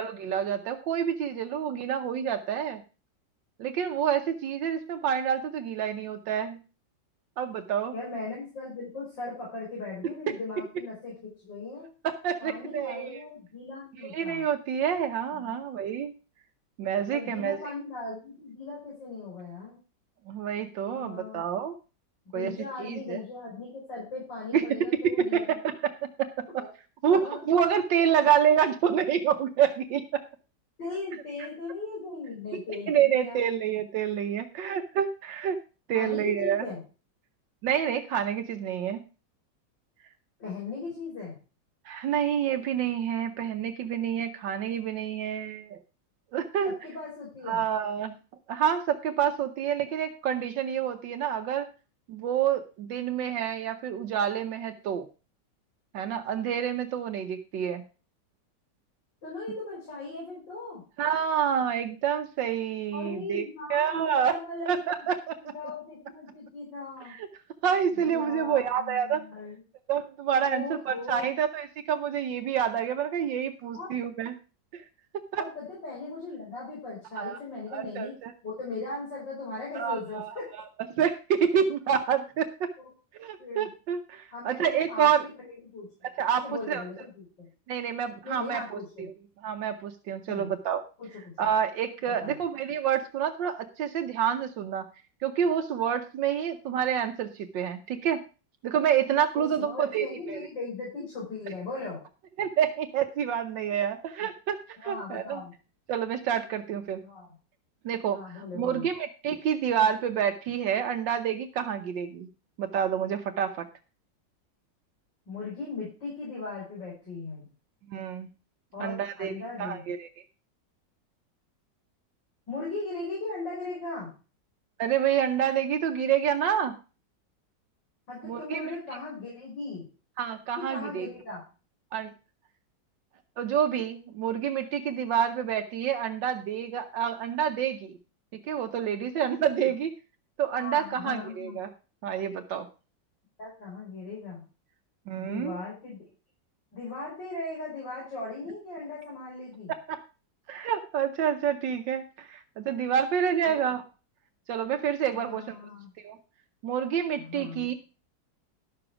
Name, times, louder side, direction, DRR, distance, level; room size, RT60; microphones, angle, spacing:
voice 1, 0.0-2.8 3.6-6.6 7.4-7.9 12.0-13.2 14.0-16.1 16.8-17.6 20.3-21.7 22.3-22.5 22.8-23.2 24.5-24.6 25.2-25.7 26.2-26.6 27.0-30.2 32.9-35.6 35.9-36.7 37.6-39.0 41.8-45.8 46.3-46.7 47.5-48.2 48.5-51.7 52.1-55.1 55.9-57.8 61.0-63.4 63.7-64.3 64.7-65.5 67.1-67.3 67.6-69.2 69.9-74.4 74.7-74.8 75.3-75.4 77.2-77.4 77.7-78.3 79.7-80.3 81.0-82.7 83.2-85.3 86.2-86.4 86.7-86.8 87.7-89.1 89.4-90.8 91.4-94.8 95.2-98.2 98.6-100.4 102.4-105.4 105.9-107.0 107.8-112.3 112.6-113.7 117.9-118.3 118.8-119.3 119.6-120.1 124.8-126.8 128.2-128.7 130.2-131.1 131.9-132.1 133.4-138.0 138.4-139.9 140.4-141.7 142.0-142.7 145.1-145.6 149.7-150.0 150.5-153.8 154.5-155.6 156.0-156.2 156.6-157.7, right 8 dB, 80° right, 5 dB, 1.5 m, -28 dB
voice 2, 7.9-11.9 12.4-14.4 15.3-15.6 17.1-19.8 20.8-21.4 22.3-25.6 26.6-26.7 27.1-27.4 30.8-33.5 35.9-36.8 40.4-41.4 46.6-47.6 59.2-60.8 62.9-64.8 65.4-67.1 67.9-69.6 70.5-71.2 73.7-73.9 75.4-78.1 78.4-80.5 82.8-82.9 83.4-83.7 84.3-85.9 86.3-87.5 88.2-89.1 90.3-90.5 91.0-91.5 92.1-92.3 99.4-102.0 104.8-105.5 107.0-107.3 108.1-108.9 115.3-117.5 118.7-119.8 122.5-124.1 128.1-129.9 130.6-131.4 140.6-141.6 143.4-144.4 145.1-146.0 146.7-149.7 153.6-153.8 155.1-155.9 157.2-157.7, left 3 dB, 75° left, -6 dB, 6.0 m, -38 dB
11.5 x 6.9 x 4.8 m, 0.34 s
omnidirectional pair, 2.0 m